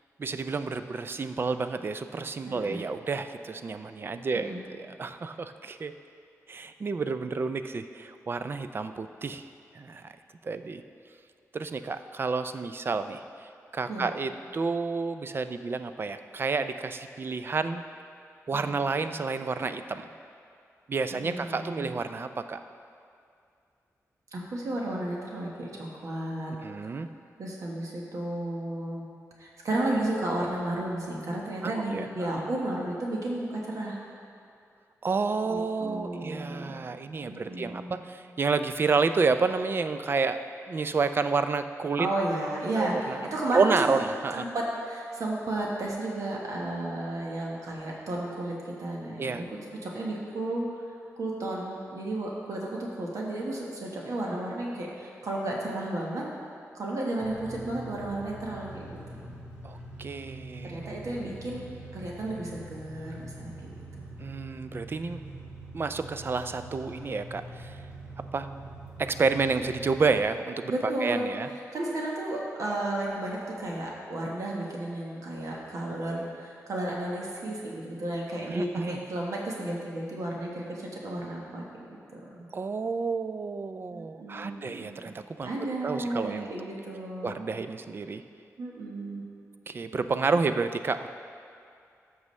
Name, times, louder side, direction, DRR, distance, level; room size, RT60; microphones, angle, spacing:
voice 1, 0.2-5.9 6.5-9.5 9.7-10.1 10.4-10.8 11.5-17.8 18.5-20.1 20.9-22.6 26.6-27.1 31.6-32.1 35.0-42.1 42.8-43.2 43.5-44.4 49.2-49.4 59.6-60.8 64.2-65.2 65.7-67.8 68.3-68.5 69.0-71.5 78.5-79.0 82.5-85.5 85.8-86.5 87.2-88.2 89.7-91.1, right 4 dB, 40° right, 10 dB, 0.3 m, -30 dB
voice 2, 2.5-2.8 4.3-4.6 13.9-14.1 18.5-18.7 21.1-22.0 24.3-26.5 27.4-29.0 29.4-34.0 35.4-36.8 37.3-38.0 42.0-43.9 44.3-50.7 51.2-56.2 56.7-59.4 60.6-63.7 70.7-71.3 71.7-81.7 82.1-82.2 83.9-85.1 85.4-87.3 88.6-89.2, right 1 dB, 70° right, -3 dB, 1.3 m, -33 dB
sound 1, 57.2-70.2, right 2 dB, 20° right, 1.2 m, -44 dB
13.5 x 6.1 x 3.2 m, 2.4 s
wide cardioid pair, 125°, 6 cm